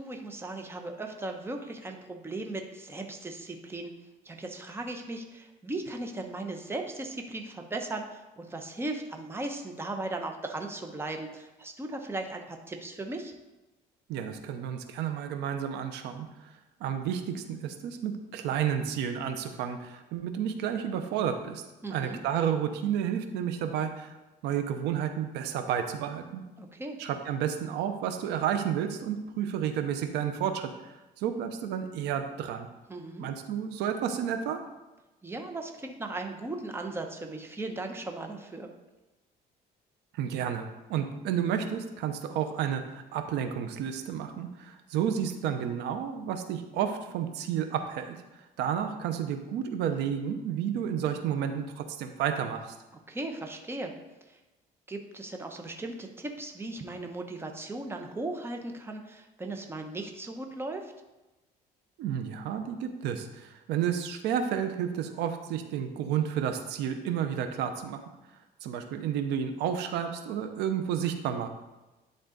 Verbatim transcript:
Du, ich muss sagen, ich habe öfter wirklich ein Problem mit Selbstdisziplin. Ja, und jetzt frage ich mich, wie kann ich denn meine Selbstdisziplin verbessern und was hilft am meisten dabei dann auch dran zu bleiben? Hast du da vielleicht ein paar Tipps für mich? Ja, das können wir uns gerne mal gemeinsam anschauen. Am wichtigsten ist es, mit kleinen Zielen anzufangen, damit du nicht gleich überfordert bist. Eine Mhm. klare Routine hilft nämlich dabei, neue Gewohnheiten besser beizubehalten. Okay. Schreib dir am besten auf, was du erreichen willst und prüfe regelmäßig deinen Fortschritt. So bleibst du dann eher dran. Mhm. Meinst du so etwas in etwa? Ja, das klingt nach einem guten Ansatz für mich. Vielen Dank schon mal dafür. Gerne. Und wenn du möchtest, kannst du auch eine Ablenkungsliste machen. So siehst du dann genau, was dich oft vom Ziel abhält. Danach kannst du dir gut überlegen, wie du in solchen Momenten trotzdem weitermachst. Okay, verstehe. Gibt es denn auch so bestimmte Tipps, wie ich meine Motivation dann hochhalten kann, wenn es mal nicht so gut läuft? Hm, Ja, die gibt es. Wenn es schwerfällt, hilft es oft, sich den Grund für das Ziel immer wieder klar zu machen. Zum Beispiel, indem du ihn aufschreibst oder irgendwo sichtbar machst.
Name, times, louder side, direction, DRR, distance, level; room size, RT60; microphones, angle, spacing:
voice 1, 0.0-3.9 4.2-13.3 21.8-22.2 26.6-27.0 32.9-33.3 35.2-38.7 53.1-53.9 54.3-54.4 54.9-60.9, right 2 dB, 15° right, 4 dB, 0.8 m, -37 dB
voice 2, 14.1-16.5 16.8-21.6 21.9-24.2 24.4-26.4 27.0-32.7 33.2-34.6 40.1-48.2 48.6-52.7 62.0-68.0 68.6-71.5, right 8 dB, 85° right, 7 dB, 0.7 m, -31 dB
10.5 x 3.8 x 3.8 m, 1.1 s
cardioid pair, 110°, 17 cm